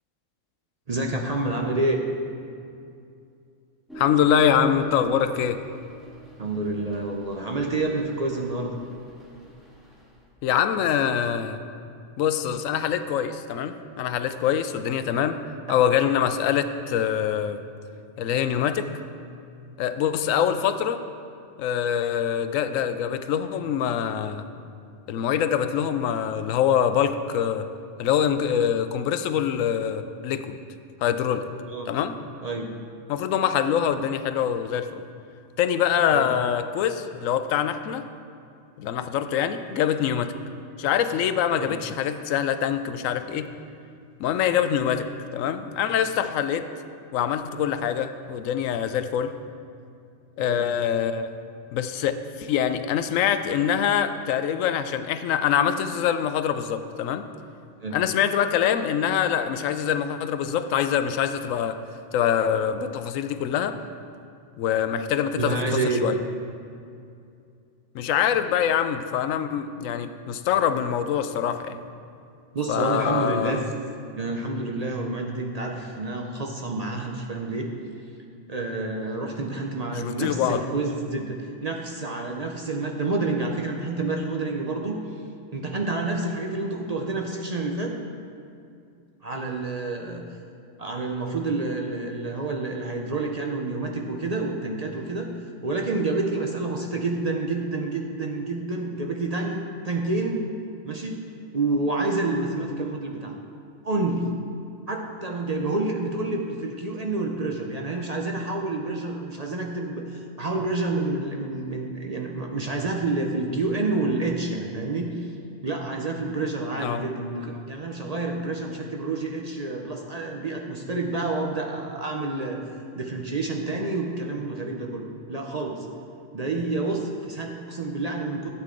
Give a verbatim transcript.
ازيك يا محمد عامل ايه؟ الحمد لله يا عم، انت اخبارك ايه؟ الحمد لله والله. عملت ايه يا ابني في الكويز النهارده؟ يا عم آه، بص بص انا حليت كويس. تمام، انا حليت كويس والدنيا تمام. هو جالنا مساله آه، اللي هي نيوماتيك. آه، بص اول فتره آه، جا- جا- جابت لهم آه، المعيده جابت لهم آه، اللي هو بالك، اللي هو كومبريسبل ليكويد هيدروليك. اه. تمام، ايوه. المفروض هم حلوها والدنيا حلوه وزي الفل. تاني حلو. بقى كويز اللي هو بتاعنا احنا، اللي انا حضرته يعني، جابت نيوماتيك. مش عارف ليه بقى ما جابتش حاجات سهله، تانك مش عارف ايه. المهم هي جابت نيوماتيك. تمام، انا لسه حليت وعملت كل حاجه والدنيا زي الفل. آه بس في يعني انا سمعت انها تقريبا عشان احنا انا عملت زي المحاضره بالظبط. تمام، انا حلو. سمعت بقى كلام انها لا، مش عايزه زي المحاضره بالظبط، عايزه مش عايزه تبقى تبقى بالتفاصيل دي كلها، ومحتاجه انك انت يعني عايز تختصر ايه؟ شويه. مش عارف بقى يا عم، فانا م- يعني مستغرب من الموضوع الصراحه يعني. ف بص، هو انا الحمد لله. انا الحمد لله والمعده دي انت عارف ان انا مخصم معاها، مش فاهم ليه. آه رحت امتحنت مع مش بتطيقوا نفس بعض؟ الكويز بت- نفس على نفس الماده موديلنج. على فكره امتحنت امبارح موديلنج برضو. امتحنت على نفس الحاجات اللي انتوا كنتوا واخدينها في السكشن اللي فات، على ال على المفروض ال- ال- اللي هو ال- الهيدروليك يعني، والنيوماتيك وكده والتنكات وكده. ولكن جابت لي مسألة بسيطة جدا جدا جدا جدا. جابت لي تانك تانكين ماشي، وعايزة الماثيماتيكال موديل بتاعها اونلي. حتى ما جايبه لي، بتقول لي في الكيو ان والبريشر، يعني هي مش عايزاني احول البريشر، مش عايزاني اكتب احول البريشر من من من يعني مش عايزاها في ال في الكيو ان والاتش، يعني فاهمني. لا، عايزاه في البريشر عادي اه، جدا. يعني انا مش هغير البريشر، مش هكتب رو جي اتش بلس بي اتموسفيريك بقى وابدا اعمل ديفرنشيشن تاني والكلام الغريب ده كله، لا خالص. ده هي بص في ثانيه، اقسم بالله انا من كتر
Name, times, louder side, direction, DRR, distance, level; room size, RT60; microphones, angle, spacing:
voice 1, 0.9-2.0 6.4-8.8 31.6-31.9 32.4-32.7 36.1-36.3 41.6-41.7 50.4-50.6 57.8-58.0 65.3-66.1 72.5-73.6 74.2-77.7 78.5-85.0 85.5-88.0 89.2-90.2 90.8-95.3 95.6-100.5 100.8-101.2 101.5-103.4 103.8-104.3 104.9-115.3 115.6-122.6 122.9-125.9 126.3-128.5, right 2 dB, 40° right, 1 dB, 0.6 m, -28 dB
sound 1, 3.9-10.3, equal, ahead, 1.7 m, -47 dB
voice 2, 4.0-5.6 10.4-11.6 12.2-15.4 15.7-17.6 18.2-18.9 19.8-21.0 21.6-24.4 25.1-27.7 28.0-30.6 31.0-31.4 31.9-32.1 33.1-35.0 35.6-38.0 38.8-40.3 40.8-43.5 44.2-45.1 45.3-46.6 47.1-49.3 50.4-51.3 51.7-57.3 57.9-61.8 62.1-63.8 64.6-65.6 66.0-66.2 67.9-71.8 72.7-73.6 79.9-80.6 116.8-117.0, left 9 dB, 90° left, 10 dB, 1.0 m, -24 dB
11.5 x 8.4 x 3.8 m, 2.5 s
omnidirectional pair, 1.3 m